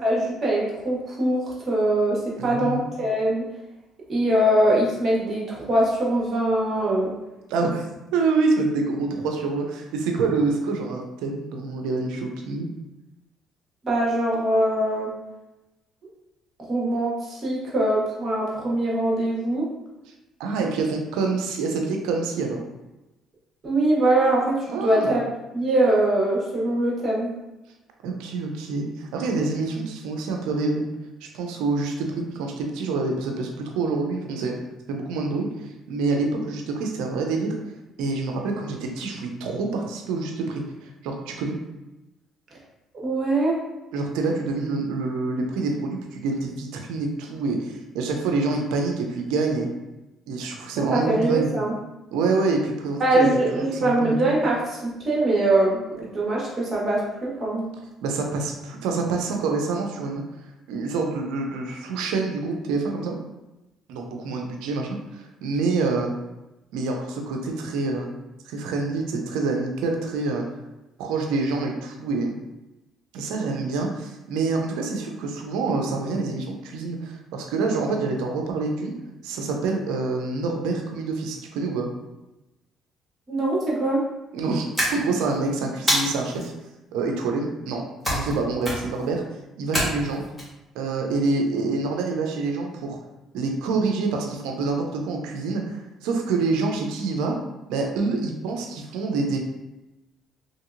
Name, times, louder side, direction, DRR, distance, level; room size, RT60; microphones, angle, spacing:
voice 1, 0.0-3.4 4.1-7.1 13.8-15.1 16.6-19.7 23.6-25.2 25.5-27.3 43.0-43.6 50.8-51.7 53.0-57.7 83.3-84.0, right 1 dB, 40° right, -4 dB, 1.2 m, -22 dB
voice 2, 2.4-2.8 7.5-7.9 8.1-12.7 20.4-22.6 24.7-25.1 28.0-30.8 31.2-34.5 34.9-37.5 38.0-41.6 43.9-49.7 50.3-51.5 52.1-53.3 53.6-54.4 58.0-60.2 60.7-63.1 63.9-66.1 66.7-68.1 68.5-70.4 71.0-72.3 73.1-78.9 79.2-81.9 84.3-86.5 86.9-87.8 88.1-89.2 89.6-90.2 90.7-93.0 93.3-97.4 97.7-99.4, right 3 dB, 80° right, 2 dB, 0.5 m, -26 dB
sound 1, 84.8-85.4 85.9-86.5 88.0-88.4 88.6-89.0 89.7-90.4, equal, 5° left, 1.3 m, -25 dB
3.1 x 2.7 x 2.5 m, 1.0 s
supercardioid pair, 75°, 0 cm